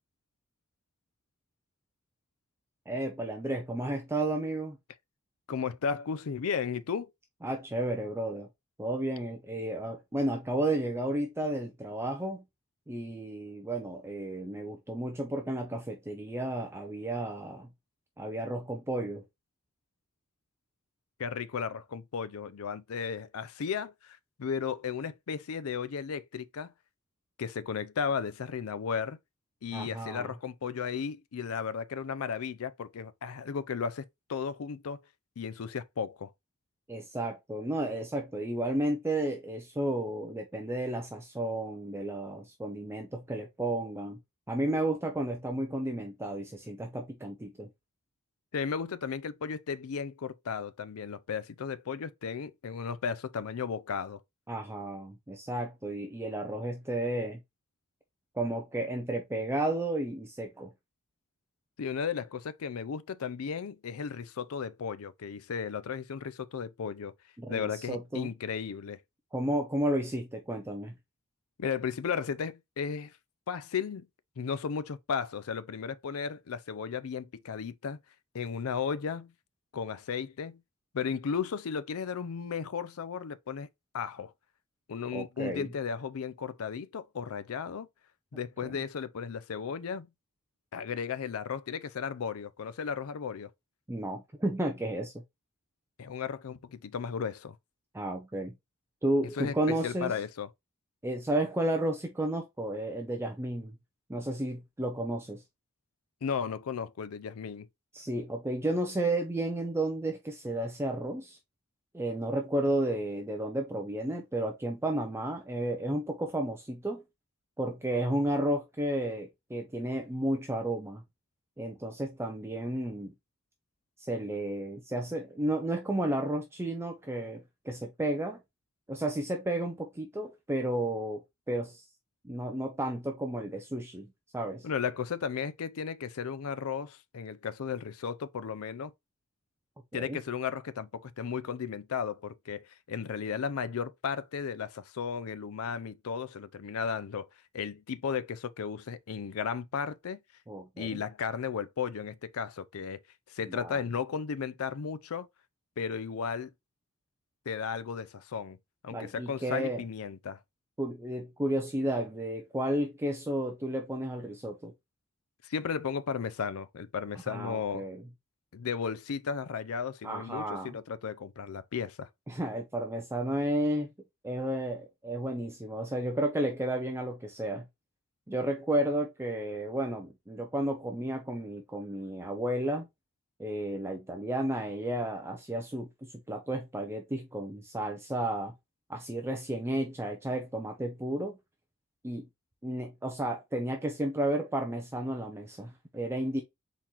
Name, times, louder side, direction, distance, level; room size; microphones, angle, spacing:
voice 1, 2.9-4.8 7.4-8.5 8.8-12.4 12.9-17.7 18.2-19.2 29.7-30.3 36.9-44.2 44.5-47.7 54.5-57.4 58.3-60.7 67.4-68.3 69.3-70.9 85.1-85.7 88.6-88.7 93.9-95.1 97.9-98.5 99.0-100.1 101.0-103.7 104.1-105.4 107.9-111.4 111.9-117.0 117.6-121.0 121.6-123.1 124.0-128.4 128.9-131.9 132.2-134.7 139.9-140.2 150.5-151.0 153.5-153.8 158.9-159.8 160.8-164.7 167.3-168.0 170.0-170.7 172.3-173.9 174.2-177.6 178.3-182.9 183.4-188.5 188.9-191.4 192.0-192.2 192.6-196.4, right 1 dB, 10° right, 0.5 m, -32 dB
voice 2, 5.5-7.1 21.2-26.7 27.4-29.2 29.6-35.0 35.4-36.3 48.5-54.2 61.8-67.1 67.5-69.0 71.6-73.1 73.5-74.1 74.4-78.0 78.3-79.3 79.7-80.6 80.9-83.7 83.9-84.3 84.9-87.9 88.3-90.1 90.7-93.5 96.0-97.6 99.4-100.5 106.2-107.7 134.6-138.9 139.9-147.3 147.5-150.2 150.8-153.0 153.3-155.3 155.8-156.5 157.5-158.6 158.8-160.4 165.4-167.9 168.5-172.1, left 6 dB, 70° left, 0.4 m, -35 dB
4.2 x 3.8 x 2.9 m
head